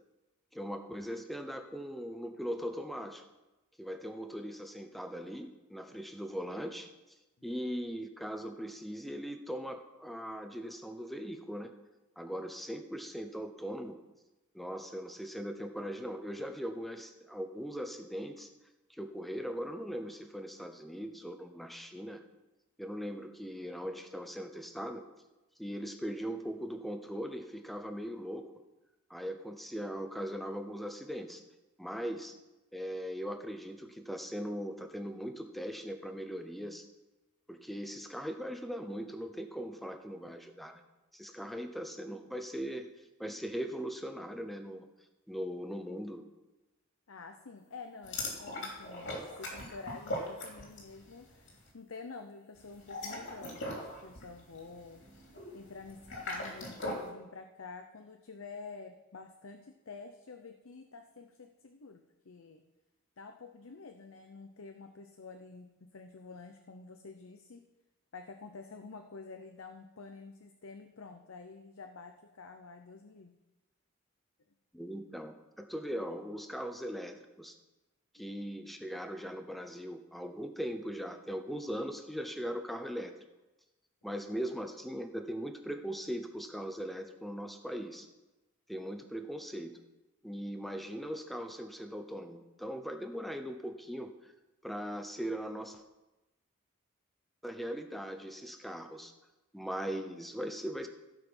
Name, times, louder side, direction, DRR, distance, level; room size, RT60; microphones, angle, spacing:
voice 1, 0.5-3.2 3.8-6.9 7.4-11.7 12.2-14.0 14.5-18.5 18.9-22.2 22.8-25.0 25.6-28.4 29.1-31.4 31.8-32.4 32.7-36.9 37.5-40.8 41.1-44.9 45.3-46.2 74.7-77.5 78.1-83.1 84.0-88.1 88.7-89.8 90.2-94.1 94.6-95.8 97.4-99.1 99.5-100.9, equal, ahead, 6 dB, 0.7 m, -40 dB
voice 2, 47.1-55.0 55.5-62.6 63.2-67.6 68.1-73.4 78.2-78.3, left 4 dB, 80° left, 6 dB, 0.7 m, -49 dB
sound 1, 48.0-51.0 51.2-51.6 52.7-57.1, left 1 dB, 60° left, 3.1 m, -40 dB
15.5 x 5.5 x 6.2 m, 1.0 s
head